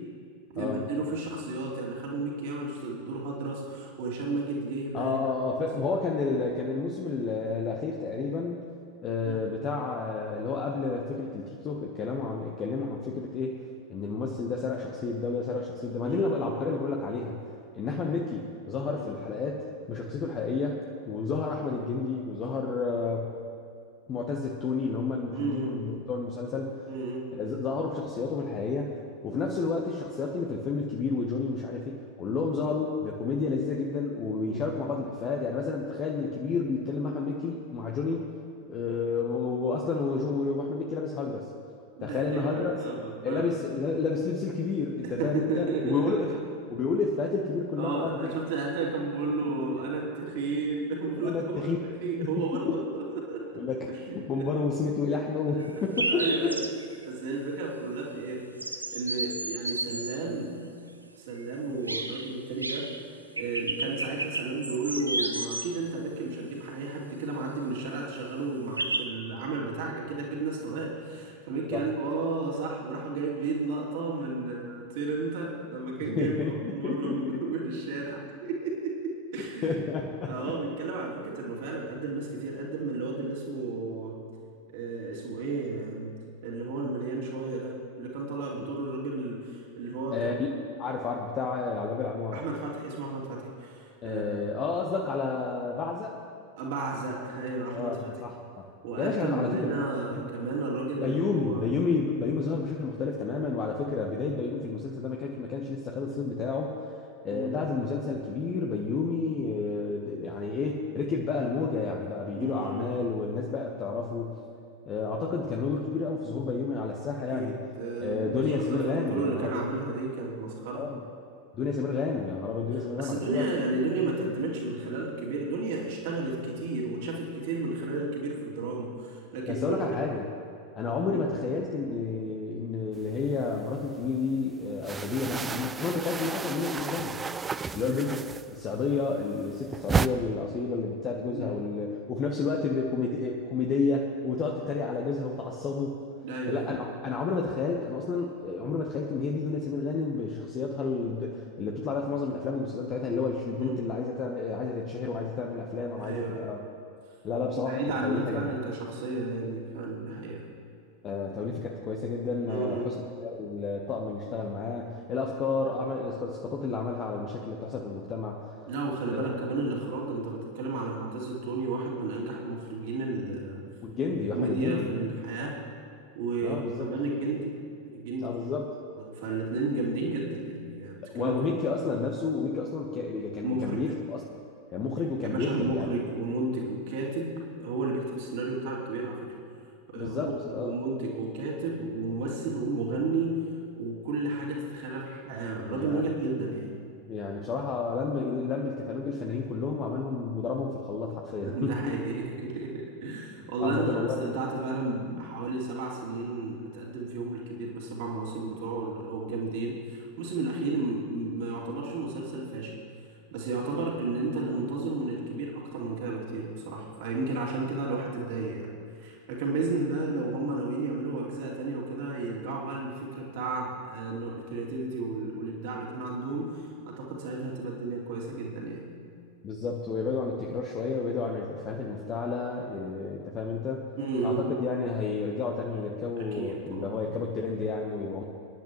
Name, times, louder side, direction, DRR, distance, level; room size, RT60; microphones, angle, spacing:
voice 1, 0.5-5.2 5.6-5.7 9.2-9.4 16.1-16.6 19.0-19.1 25.3-25.7 26.9-27.3 34.4-34.6 42.0-43.5 45.0-46.4 47.8-51.6 52.0-54.5 55.7-56.5 57.0-58.4 58.9-60.5 61.2-62.9 63.4-79.8 80.3-84.2 84.7-86.1 86.4-90.3 92.3-94.2 96.6-97.9 98.8-101.6 107.3-107.6 112.3-112.9 117.3-120.8 123.0-129.9 131.0-131.2 141.3-141.6 146.2-146.7 153.5-153.7 156.0-156.5 157.7-160.4 162.5-162.9 168.7-173.6 174.3-175.6 176.1-177.5 177.9-178.3 179.0-181.7 183.4-183.8 185.2-189.2 189.9-190.3 190.6-193.4 193.8-196.7 201.4-212.7 213.3-218.7 219.0-228.9 234.0-234.5 236.2-237.0, right 3 dB, 50° right, -3 dB, 2.9 m, -33 dB
voice 2, 4.9-8.7 9.0-13.6 13.9-17.4 17.7-20.8 21.0-23.4 24.1-26.9 27.3-29.0 29.2-38.3 38.7-41.4 42.0-42.8 43.2-46.3 46.7-48.3 49.4-49.5 51.2-51.9 52.1-52.3 53.6-56.5 71.7-71.9 76.0-77.4 79.6-80.3 90.1-90.5 90.8-92.4 94.0-96.1 97.7-98.4 99.0-99.7 100.1-100.3 101.0-106.7 107.2-114.3 114.9-117.5 118.0-119.7 120.7-121.0 121.5-123.5 129.5-130.3 130.7-137.2 137.7-146.0 146.5-156.6 157.2-158.5 161.0-162.9 163.2-168.4 169.1-169.3 173.8-175.2 176.4-176.9 178.2-178.7 181.0-184.2 184.7-185.9 189.9-190.7 195.7-196.0 197.1-202.0 203.6-204.3 229.4-233.8 234.2-238.2, left 4 dB, 30° left, 0 dB, 1.2 m, -31 dB
sound 1, 55.6-55.7 56.0-57.0 58.6-60.2 61.9-62.3 62.6-63.0 63.4-65.7 68.8-69.1, right 2 dB, 85° right, 0.7 m, -32 dB
sound 2, 133.1-134.1 134.3-138.8 139.1-140.1, right 5 dB, 15° right, 0.3 m, -32 dB
23.5 x 10.5 x 3.2 m, 2.4 s
figure-of-eight pair, 90°, 0 cm